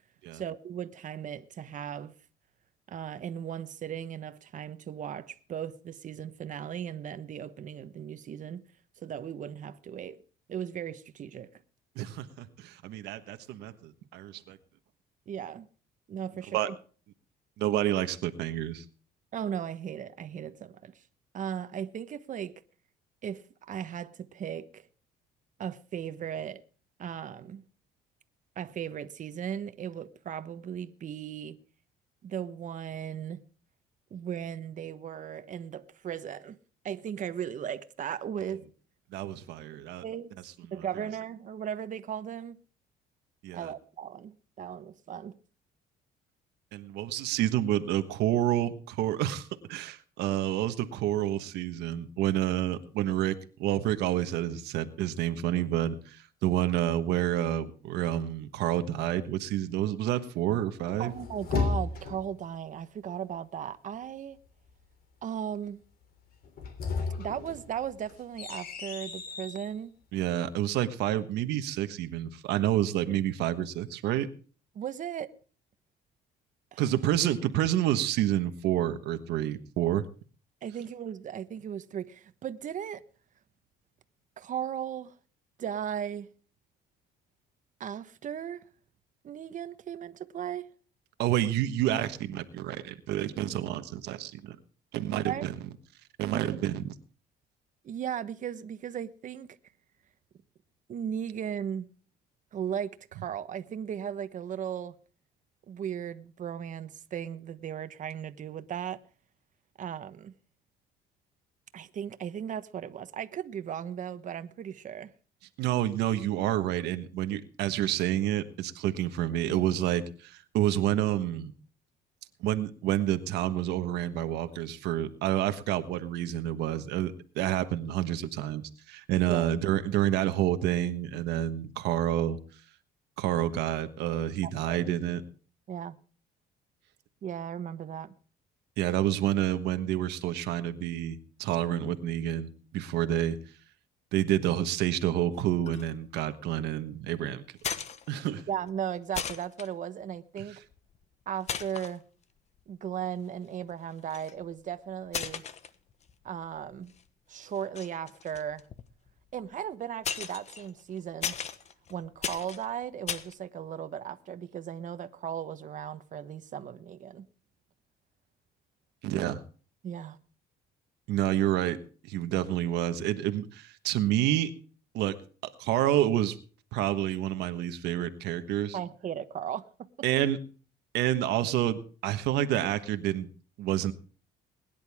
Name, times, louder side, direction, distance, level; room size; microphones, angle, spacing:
voice 1, 0.3-2.1 2.9-8.6 9.0-10.2 10.5-11.5 15.3-15.7 16.1-16.8 19.3-21.0 21.3-22.5 23.2-24.9 25.6-26.6 27.0-27.6 28.6-31.6 32.2-33.4 34.1-36.6 36.8-38.6 40.0-40.4 40.7-42.6 43.5-45.4 61.0-64.4 65.2-65.8 67.2-69.9 74.7-75.3 76.7-76.8 80.6-83.0 84.4-85.1 85.6-86.3 87.8-88.6 89.2-90.6 95.1-95.4 96.3-96.6 97.8-99.5 100.9-101.9 102.5-104.9 105.7-109.0 109.8-110.3 111.7-115.1 129.3-129.5 134.4-134.8 135.7-136.0 137.2-138.1 148.5-150.6 151.3-152.0 152.7-155.4 156.2-156.9 157.3-158.6 159.3-161.4 161.9-167.3 169.8-170.2 178.7-179.6, right 9 dB, 50° right, 1.2 m, -37 dB
voice 2, 12.0-14.6 16.5-16.7 17.6-18.8 39.1-40.0 43.4-43.7 46.7-61.1 70.1-74.3 76.8-80.0 91.2-94.6 94.9-95.5 96.2-96.8 115.6-121.5 122.4-132.4 133.2-135.2 138.8-143.4 144.1-147.4 148.1-148.4 169.0-169.4 171.1-171.8 172.1-174.5 174.9-175.1 175.6-176.4 176.7-178.8 180.0-180.4 180.9-183.3 183.6-183.9, right 12 dB, 85° right, 1.3 m, -29 dB
sound 1, 60.9-62.4 66.4-69.7, left 4 dB, 65° left, 3.4 m, -34 dB
sound 2, 145.7-145.9 146.2-146.5 147.6-148.4 148.7-148.8 149.1-149.7 150.7-151.0 151.5-152.0 152.6-152.7 153.9-154.4 155.1-156.3 156.6-157.0 157.5-159.5 160.0-163.3, left 7 dB, 40° left, 1.3 m, -36 dB
21.5 x 10.5 x 3.6 m
cardioid pair, 110°, 17 cm